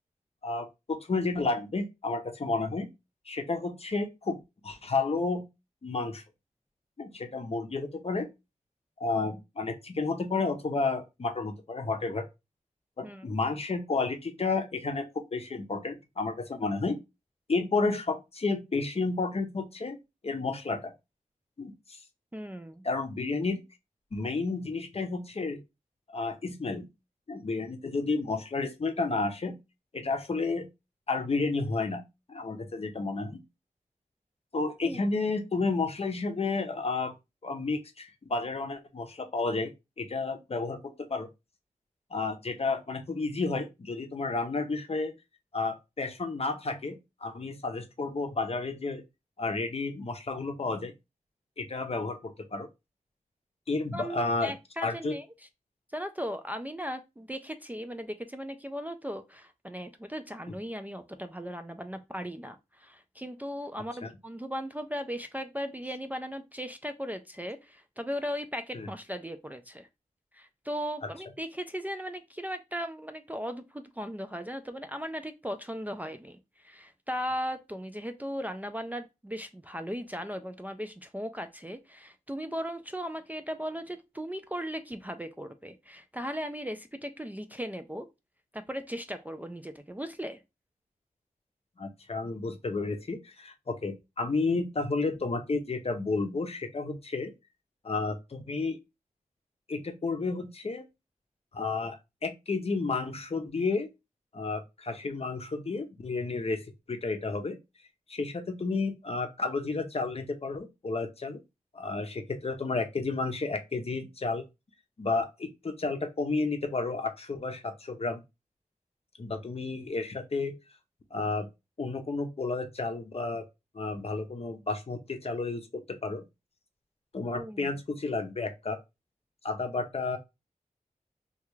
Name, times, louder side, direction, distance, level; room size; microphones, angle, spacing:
voice 1, 0.4-2.9 3.3-4.4 4.6-5.4 5.8-6.2 7.0-8.3 9.0-12.3 13.0-17.0 17.5-20.0 20.2-20.9 21.6-22.0 22.8-23.6 24.1-25.6 26.1-26.9 27.3-29.5 29.9-30.7 31.1-32.0 32.3-33.4 34.5-37.1 37.4-39.7 40.0-41.3 42.1-45.1 45.5-49.0 49.4-50.9 51.6-52.7 53.7-54.5 54.8-55.1 64.0-64.1 68.7-68.9 91.8-97.3 97.8-98.8 99.7-100.9 101.5-103.9 104.3-107.6 108.1-111.4 111.7-114.4 115.0-118.2 119.2-120.5 121.1-121.5 121.8-123.4 123.7-126.2 127.1-128.8 129.4-130.2, left 3 dB, 45° left, 0.6 m, -31 dB
voice 2, 13.0-13.4 22.3-22.8 34.8-35.0 53.9-55.3 55.9-69.9 70.3-88.1 88.5-90.4 127.3-127.7, equal, 10° right, 0.3 m, -37 dB
3.3 x 2.3 x 3.0 m
wide cardioid pair, 65°, 14 cm